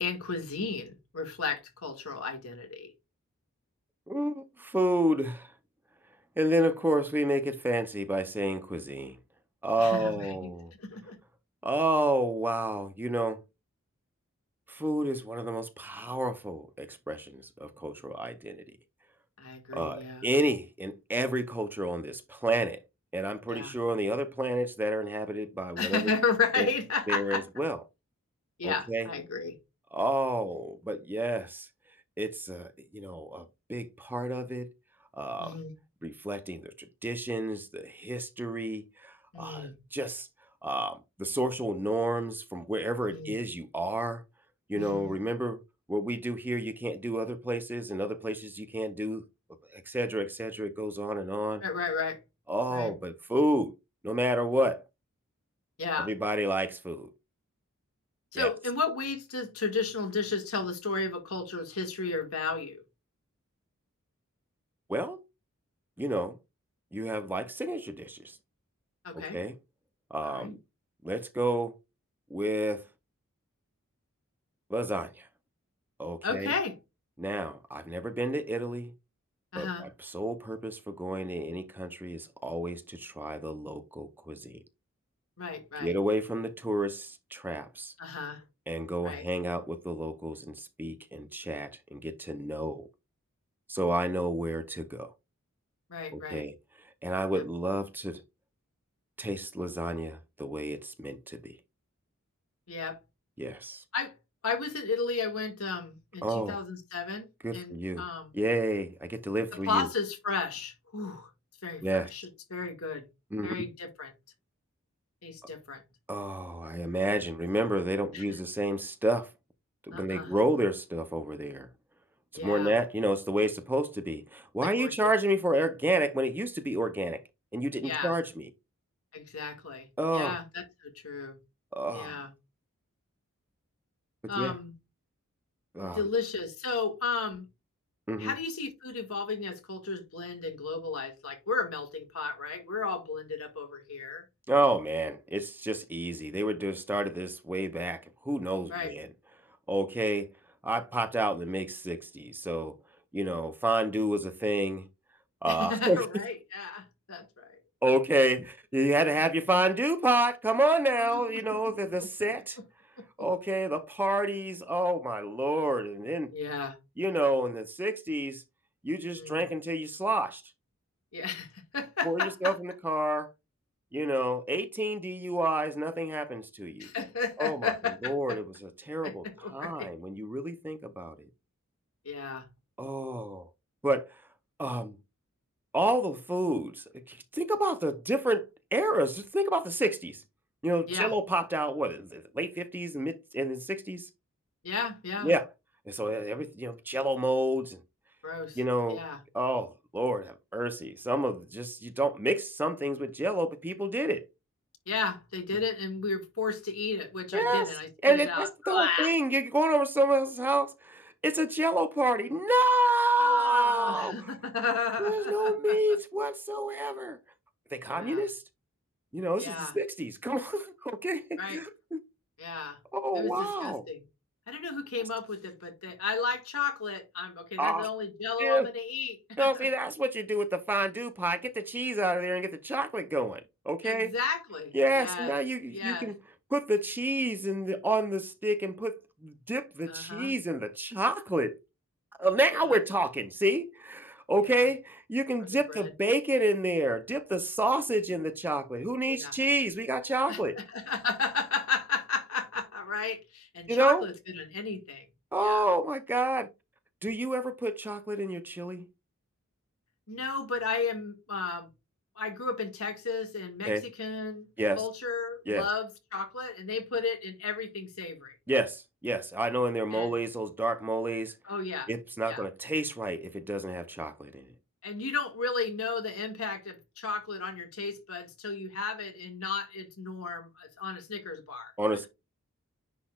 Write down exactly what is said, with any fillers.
and cuisine reflect cultural identity? Mm, food. And then, of course, we make it fancy by saying cuisine. Right. Oh, oh, wow. You know, food is one of the most powerful expressions of cultural identity. I agree, Uh, yeah. any and every culture on this planet, and I'm pretty Yeah. sure on the other planets that are inhabited by whatever they're Right. there as well. Yeah, I Okay? agree. Oh, but yes, it's a you know, a big part of it, uh, Mhm, reflecting the traditions, the history, uh, mhm, just, um, the social norms from wherever it mhm, is you are. You know, mhm. remember what we do here, you can't do other places, and other places you can't do, et cetera, et cetera. It goes on and on. Right, right, right. Oh, Right. but food, no matter what, Yeah. everybody likes food. So, in Yes. what ways does traditional dishes tell the story of a culture's history or value? Well, you know, you have like signature dishes. Okay. Okay. All right. Um, let's go with lasagna. Okay. Okay. Now, I've never been to Italy, but Uh-huh. my sole purpose for going to any country is always to try the local cuisine. Right, Get right. away from the tourist traps Uh-huh. and go Right. hang out with the locals and speak and chat and get to know so I know where to go. Right, right. Okay. And I would Yep. love to taste lasagna the way it's meant to be. Yep. Yes. I I was in Italy. I went um in Oh, two thousand seven good for and you. um Yay, I get to live the through you. pasta is fresh. Whew, it's very fresh. Yes. It's very good. Very Mhm. different. Tastes different. Oh, I imagine. Remember, they don't use the same stuff t when they Uh-uh. grow their stuff over there. It's more Yeah, nat you know, it's the way it's supposed to be. "Why are like you charging organic. me for organic when it used to be organic and you didn't Yeah, charge me?" exactly. Oh, Yeah, that's so true. oh, Yeah. but yeah, Um, um, delicious. So, um, how mhm. do you see food evolving as cultures blend and globalize? Like we're a melting pot, right? We're all blended up over here. Oh, man, it's just easy. They were just started this way back, who knows Right. when. Okay, I popped out in the mid sixties, so, you know, fondue was a thing. Uh, Right. Yeah, that's right. okay, you had to have your fondue pot. Come on now, you know, the the set. Okay, the parties. Oh my lord! And then, Yeah. you know, in the sixties, you just drank Mm, until you sloshed. yeah. Pour yourself in the car, you know, eighteen D U Is, nothing happens to you. Oh my lord, it was a terrible Right. time when you really think about it. Yeah. Oh, but, um, all the foods, uh, c think about the different eras, just think about the sixties. You know, Yeah. Jello popped out, what is it, late fifties and mid and the sixties? Yeah, yeah. Yeah, and so, e everything, you know, Jello molds and, you Gross. know, Yeah. oh, Lord have mercy. Some of the just you don't mix some things with Jello, but people did it. Yeah, they did it and we were forced to eat it, which I didn't. Yes, I spit and it it out. that's the whole Blah! thing, you're going over someone else's house, it's a Jello party. No! There's no meat whatsoever. They Yeah. communist? You know, this is the Yeah. sixties, come on, okay? Right. Yeah. It Oh, was wow. disgusting. I don't know who came up with it, but they I like chocolate. I'm okay, that's the Ah, only Jello I'm yeah. gonna eat. No, see, that's what you do with the fondue pot, get the cheese out of there and get the chocolate going, okay? Exactly. Yes, now Yes. you you Yes. can put the cheese in the on the stick and put dip the Uh-huh. cheese in the chocolate. Oh, now we're Yep. talking, see? Yeah. Okay? You can Or the dip the bread. bacon in there, dip the sausage in the chocolate. Who needs Yeah. cheese? We got chocolate, Right? And you know? chocolate's good on anything. Yeah. Oh my god. Do you ever put chocolate in your chili? No, but I am, um I grew up in Texas, and Okay. Mexican Yes. culture Yes. loves chocolate, and they put it in everything savory. Yes. Yes. I know in their And moles, those dark moles, oh, yeah. it's not Yeah. gonna taste right if it doesn't have chocolate in it. And you don't really know the impact of chocolate on your taste buds till you have it and not its norm, it's on a Snickers bar. Honest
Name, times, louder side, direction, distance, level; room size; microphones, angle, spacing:
voice 1, 0.0-2.9 9.8-10.5 10.8-11.2 19.4-20.3 23.5-23.7 25.8-27.6 28.6-29.6 35.4-35.7 39.3-39.7 43.1-43.4 44.7-45.1 51.6-52.2 52.7-52.9 55.8-56.1 58.3-62.8 69.0-69.4 70.2-70.6 76.2-76.8 79.5-79.9 85.4-85.9 88.0-88.4 89.0-89.3 95.9-96.5 97.3-97.4 102.7-103.0 103.9-104.1 104.4-107.3 107.5-108.3 109.5-111.3 111.6-113.0 113.4-114.1 115.2-115.8 118.1-118.4 119.9-120.3 122.3-122.8 124.6-124.9 127.8-128.1 129.1-131.4 131.9-132.3 134.3-134.7 135.9-137.5 138.2-144.2 148.7-148.9 155.5-157.6 159.5-159.6 161.0-161.7 162.0-162.1 163.2-163.3 166.3-166.8 169.1-169.5 171.1-172.6 176.8-178.4 179.0-179.9 182.1-182.5 190.9-191.1 194.6-195.3 198.2-198.6 198.9-199.2 204.9-209.1 213.2-215.8 217.9-218.2 219.4-219.8 221.4-221.6 222.4-222.8 223.1-224.0 224.5-229.7 233.8-235.3 235.7-236.1 239.9-240.3 242.6-242.8 244.5-244.6 245.4-245.9 249.1-249.4 250.3-255.1 255.4-255.6 260.1-261.7 262.2-264.5 264.8-268.3 269.9-270.1 271.4-271.9 272.3-272.5 274.8-281.7, left 5 dB, 90° left, 1.9 m, -33 dB
voice 2, 4.1-5.5 6.4-9.2 9.6-10.7 11.6-13.4 14.7-18.6 19.7-22.8 23.1-26.1 26.6-26.7 27.1-27.8 28.6-29.1 29.9-31.7 32.2-34.7 35.2-35.5 36.0-40.3 40.6-44.2 44.7-45.6 45.9-49.2 49.7-51.6 52.5-53.7 54.0-54.8 56.0-57.1 58.3-58.5 64.9-65.2 66.0-66.4 66.9-68.4 69.1-69.5 70.1-70.5 71.0-71.7 72.3-72.8 74.7-75.1 76.0-76.5 77.2-78.9 79.5-84.6 85.8-87.9 88.7-92.8 93.7-95.1 96.1-96.5 97.0-98.2 99.2-101.5 103.4-103.8 106.2-106.6 107.4-108.0 108.3-109.9 111.8-112.1 113.3-113.6 116.1-119.3 119.9-121.7 122.3-127.2 127.5-128.5 130.0-130.3 131.7-132.2 134.4-134.5 135.7-136.0 138.1-138.3 144.5-149.1 149.7-150.3 150.6-152.7 153.1-154.9 155.4-156.0 157.8-162.6 163.2-166.3 167.0-168.4 168.8-170.4 172.0-173.3 173.9-176.9 177.4-177.7 178.0-179.2 179.5-181.2 182.8-183.5 183.8-184.1 184.6-184.9 185.7-190.2 190.6-194.1 195.2-195.5 195.9-197.8 198.6-199.0 199.3-204.2 207.3-207.7 208.0-214.2 215.0-217.2 217.7-218.4 219.1-222.0 222.9-223.8 227.6-227.9 228.4-228.7 229.4-234.1 234.7-236.1 236.5-241.6 242.2-250.6 253.7-254.1 255.3-256.5 257.0-258.9 263.6-263.9 264.6-264.8 265.5-265.7 268.5-271.3 271.9-274.5 281.8-282.1, right 1 dB, 10° right, 0.7 m, -30 dB
10.0 x 4.0 x 2.4 m
head